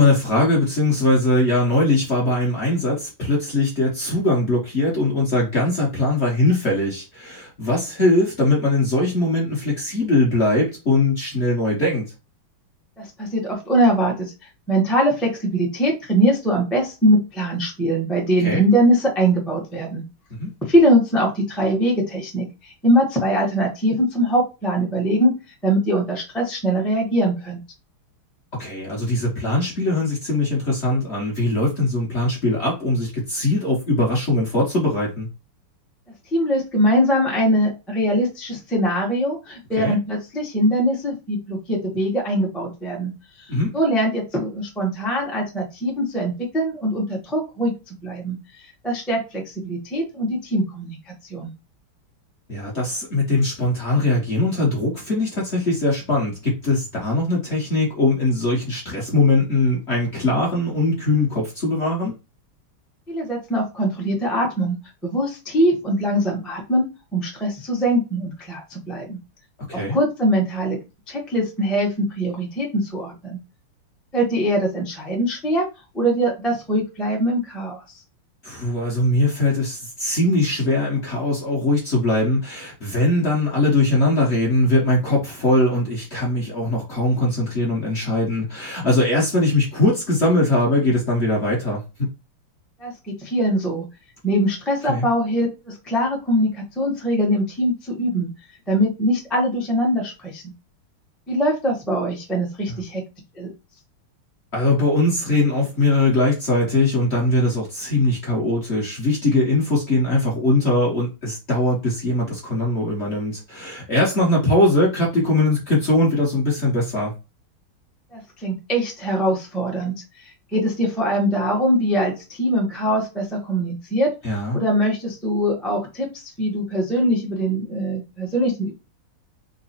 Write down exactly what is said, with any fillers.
Eine Frage, beziehungsweise ja, neulich war bei einem Einsatz plötzlich der Zugang blockiert und unser ganzer Plan war hinfällig. Was hilft, damit man in solchen Momenten flexibel bleibt und schnell neu denkt? Das passiert oft unerwartet. Mentale Flexibilität trainierst du am besten mit Planspielen, bei denen Okay. Hindernisse eingebaut werden. Mhm. Viele nutzen auch die Drei-Wege-Technik. Immer zwei Alternativen zum Hauptplan überlegen, damit ihr unter Stress schneller reagieren könnt. Okay, also diese Planspiele hören sich ziemlich interessant an. Wie läuft denn so ein Planspiel ab, um sich gezielt auf Überraschungen vorzubereiten? Das Team löst gemeinsam ein realistisches Szenario, Okay. während plötzlich Hindernisse wie blockierte Wege eingebaut werden. Mhm. So lernt ihr zu, spontan Alternativen zu entwickeln und unter Druck ruhig zu bleiben. Das stärkt Flexibilität und die Teamkommunikation. Ja, das mit dem spontan Reagieren unter Druck finde ich tatsächlich sehr spannend. Gibt es da noch eine Technik, um in solchen Stressmomenten einen klaren und kühlen Kopf zu bewahren? Viele setzen auf kontrollierte Atmung, bewusst tief und langsam atmen, um Stress zu senken und klar zu bleiben. Auch Okay. kurze mentale Checklisten helfen, Prioritäten zu ordnen. Fällt dir eher das Entscheiden schwer oder dir das Ruhigbleiben im Chaos? Puh, also mir fällt es ziemlich schwer, im Chaos auch ruhig zu bleiben. Wenn dann alle durcheinander reden, wird mein Kopf voll und ich kann mich auch noch kaum konzentrieren und entscheiden. Also erst wenn ich mich kurz gesammelt habe, geht es dann wieder weiter. Hm, Das geht vielen so. Neben Okay. Stressabbau hilft es, klare Kommunikationsregeln im Team zu üben, damit nicht alle durcheinander sprechen. Wie läuft das bei euch, wenn es richtig hektisch ist? Also bei uns reden oft mehrere gleichzeitig und dann wird es auch ziemlich chaotisch. Wichtige Infos gehen einfach unter und es dauert, bis jemand das Kommando übernimmt. Erst nach einer Pause klappt die Kommunikation wieder so ein bisschen besser. Das klingt echt herausfordernd. Geht es dir vor allem darum, wie ihr als Team im Chaos besser kommuniziert? Ja. Oder möchtest du auch Tipps, wie du persönlich über den, äh, persönlich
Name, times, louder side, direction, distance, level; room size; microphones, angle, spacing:
voice 1, 0.0-12.0 18.4-18.6 20.4-20.5 28.6-35.3 39.8-40.0 43.5-43.8 52.5-62.1 69.7-70.0 78.4-92.1 94.9-95.1 102.7-102.8 104.5-117.1 124.2-124.6, left 2 dB, 45° left, 0.9 m, -21 dB
voice 2, 13.0-14.3 14.7-20.0 20.7-25.3 25.6-27.6 36.3-43.1 43.4-47.7 48.0-48.4 48.8-51.0 51.3-51.5 63.1-64.8 65.0-66.9 67.1-69.2 69.7-70.8 71.1-73.4 74.1-75.7 75.9-77.8 92.8-92.9 93.2-93.8 94.2-98.3 98.7-100.4 101.3-103.0 103.3-103.5 118.1-119.9 120.2-124.1 124.5-128.7, equal, ahead, 0.4 m, -22 dB
3.8 x 2.0 x 4.1 m
omnidirectional pair, 2.4 m